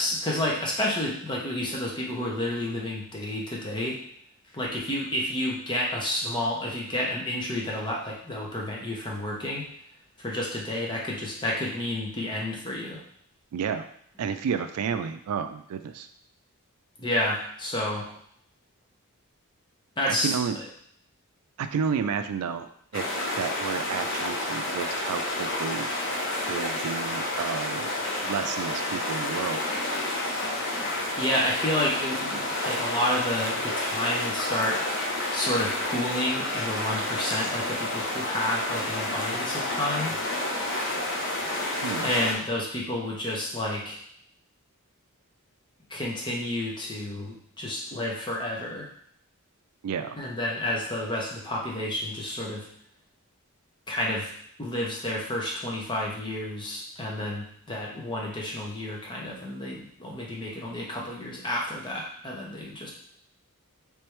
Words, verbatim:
because like especially like you said, those people who are literally living day to day, like if you if you get a small if you get an injury that a lot like that would prevent you from working for just a day, that could just that could mean the end for you. Yeah. And if you have a family, oh my goodness. Yeah. So I can that's only I can only imagine though if that were to actually exist, how quickly there would be um, less and less people in the world. yeah. I feel like it, like a lot of the the time would start sort of cooling in the one percent, like the people who have like an abundance of time, Hmm. and those people would just like continue to just live forever. Yeah. And then as the rest of the population just sort of kind of lives their first twenty-five years and then that one additional year kind of, and they well, maybe make it only a couple of years after that, and then they just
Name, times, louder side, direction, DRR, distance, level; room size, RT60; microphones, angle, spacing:
voice 1, 0.0-4.0 4.5-9.7 10.2-13.0 17.0-18.1 20.0-20.6 31.2-34.8 35.3-40.1 42.0-44.0 45.9-48.9 50.2-52.7 53.9-54.3 54.6-62.9, left 1 dB, 20° left, -2 dB, 0.7 m, -30 dB
voice 2, 13.5-13.9 14.2-16.1 20.1-20.6 21.6-25.9 26.5-27.9 28.2-29.6 41.8-42.1 49.8-50.2, right 7 dB, 85° right, 9 dB, 0.3 m, -31 dB
sound 1, 22.9-42.3, left 1 dB, 55° left, 0.7 m, -30 dB
3.3 x 3.3 x 3.0 m, 0.65 s
head